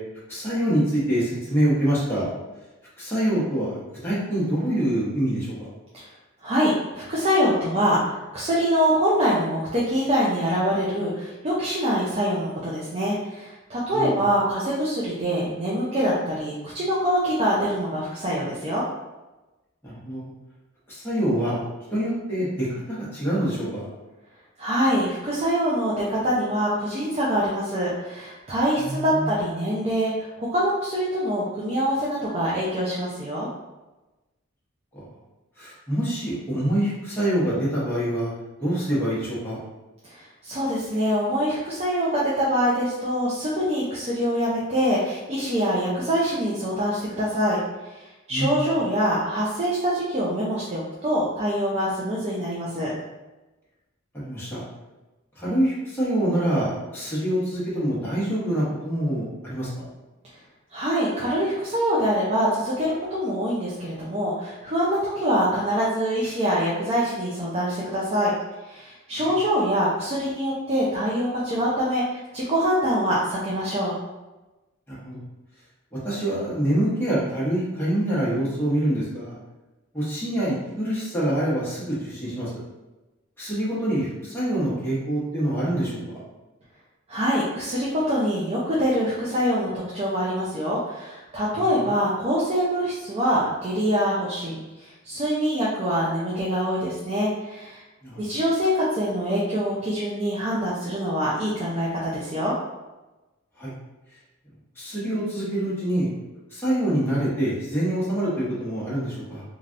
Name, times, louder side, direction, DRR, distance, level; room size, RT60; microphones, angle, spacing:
voice 1, 0.3-2.3 3.0-5.7 13.9-14.2 19.8-20.3 20.9-21.6 21.9-23.9 28.8-29.3 35.6-38.3 38.6-39.6 48.3-48.6 54.1-54.6 55.4-59.9 69.2-69.3 74.9-75.2 76.0-79.3 79.9-82.6 83.4-86.2 91.5-91.7 98.0-98.2 103.6-103.7 104.8-106.1 106.5-109.4, right 1 dB, 10° left, -9 dB, 0.9 m, -25 dB
voice 2, 6.4-18.8 24.6-33.5 40.1-47.6 48.3-52.9 60.7-68.3 68.6-72.0 72.3-74.0 87.1-97.8 98.2-102.5, equal, 30° right, -7 dB, 0.5 m, -24 dB
3.2 x 2.3 x 2.5 m, 1.1 s
head